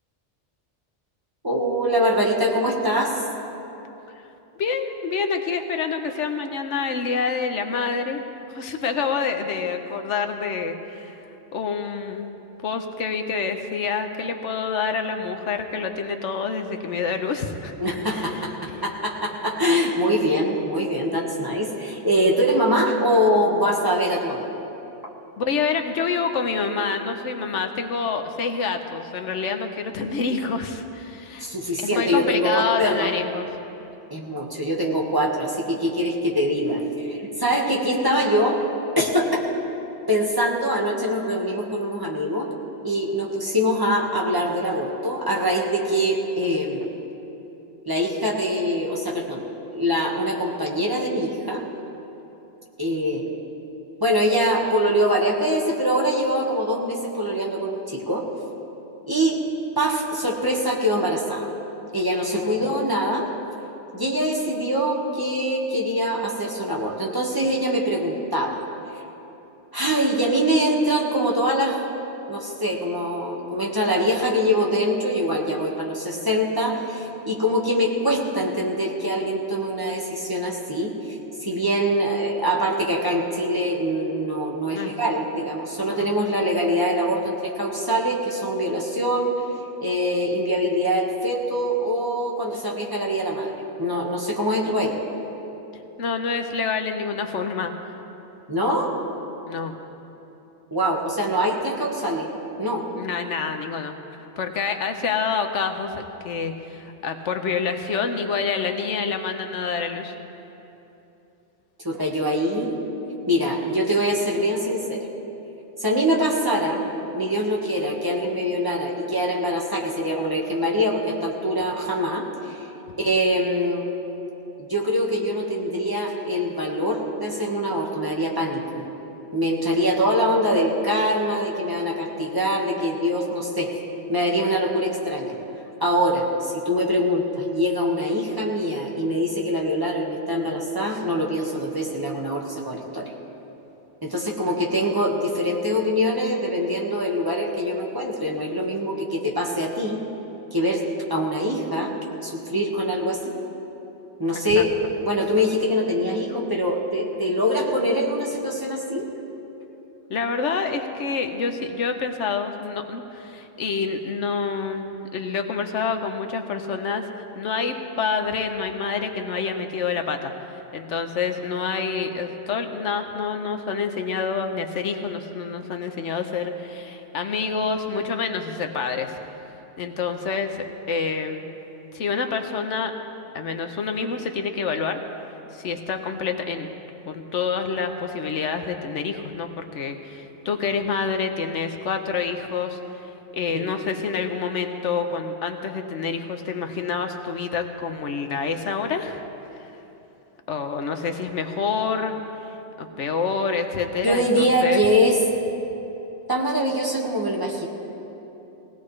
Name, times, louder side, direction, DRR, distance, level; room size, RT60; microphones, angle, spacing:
voice 1, 1.4-3.2 17.8-24.4 31.4-33.1 34.1-38.6 39.0-39.4 40.1-42.5 42.8-46.8 47.8-49.4 49.7-51.6 52.8-53.2 54.0-58.2 59.1-59.4 59.8-61.5 61.9-63.3 63.9-68.6 69.7-71.8 72.3-89.4 89.8-93.5 93.8-94.9 98.5-98.9 100.7-102.3 102.6-102.9 111.8-112.7 113.3-115.1 115.8-116.8 117.1-122.6 123.0-123.9 124.6-128.8 129.3-133.7 134.1-135.3 135.8-143.1 144.0-150.0 150.5-151.9 152.2-153.2 154.2-159.1 193.5-193.6 204.0-205.2 206.3-207.7, equal, 20° right, -2 dB, 1.5 m, -23 dB
voice 2, 4.6-8.2 8.5-11.2 11.5-12.3 12.6-18.5 25.4-31.5 31.8-33.5 62.3-62.7 84.7-84.9 85.9-86.1 96.0-97.7 99.5-99.7 103.0-110.1 154.5-154.6 160.1-167.1 167.3-179.2 179.8-181.4 181.9-183.0 183.3-185.0 185.5-186.7 187.1-199.2 199.6-199.7 200.5-204.8, left 5 dB, 80° left, 6 dB, 1.2 m, -27 dB
20.5 x 17.0 x 3.2 m, 3.0 s
omnidirectional pair, 1.2 m